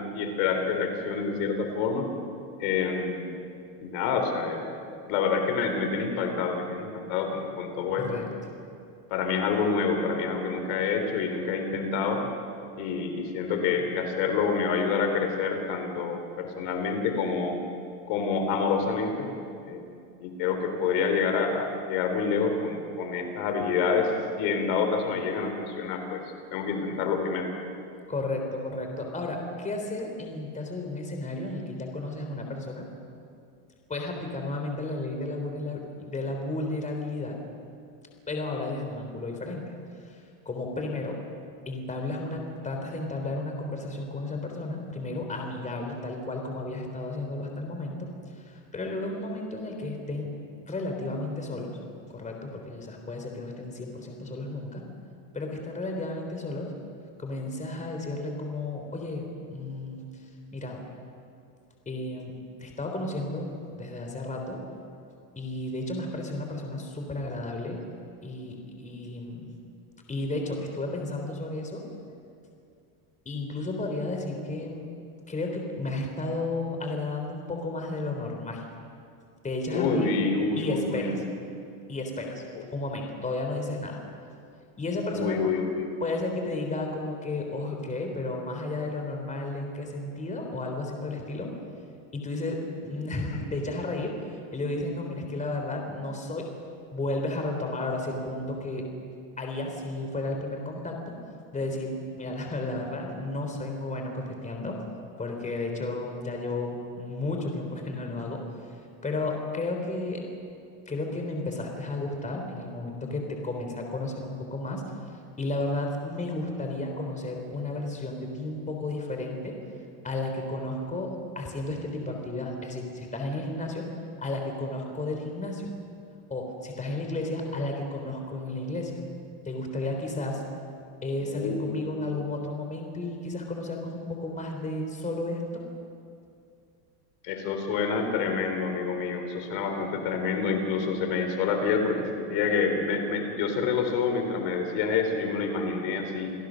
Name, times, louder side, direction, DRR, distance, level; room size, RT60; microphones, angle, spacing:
voice 1, 0.1-2.1 2.6-3.3 3.8-4.6 5.1-8.2 9.1-12.2 12.8-17.5 18.1-19.3 19.6-19.9 20.2-24.1 24.4-26.2 26.5-27.5 79.7-81.2 85.1-85.9 93.3-93.5 131.2-132.1 137.2-146.3, left 5 dB, 65° left, 5 dB, 3.8 m, -27 dB
voice 2, 8.0-8.3 28.1-32.9 33.9-37.4 38.3-39.7 40.1-40.2 40.5-41.2 41.7-48.1 48.4-50.4 50.6-51.8 52.1-54.8 55.3-56.7 57.2-60.1 60.5-60.8 61.9-62.3 62.6-64.7 65.4-67.8 68.2-69.5 70.1-71.9 73.3-74.8 75.3-78.6 79.4-80.1 80.6-81.1 81.9-82.4 82.7-84.0 84.8-85.4 86.0-91.5 92.1-94.2 94.5-96.5 96.9-98.9 99.4-101.1 101.5-104.8 105.2-108.4 109.0-110.2 110.9-114.8 115.4-119.6 120.0-123.9 124.2-125.7 126.3-129.0 129.5-130.4 131.0-135.6, left 2 dB, 15° left, 2 dB, 3.6 m, -33 dB
28.0 x 17.5 x 6.5 m, 2.5 s
supercardioid pair, 125°, 47 cm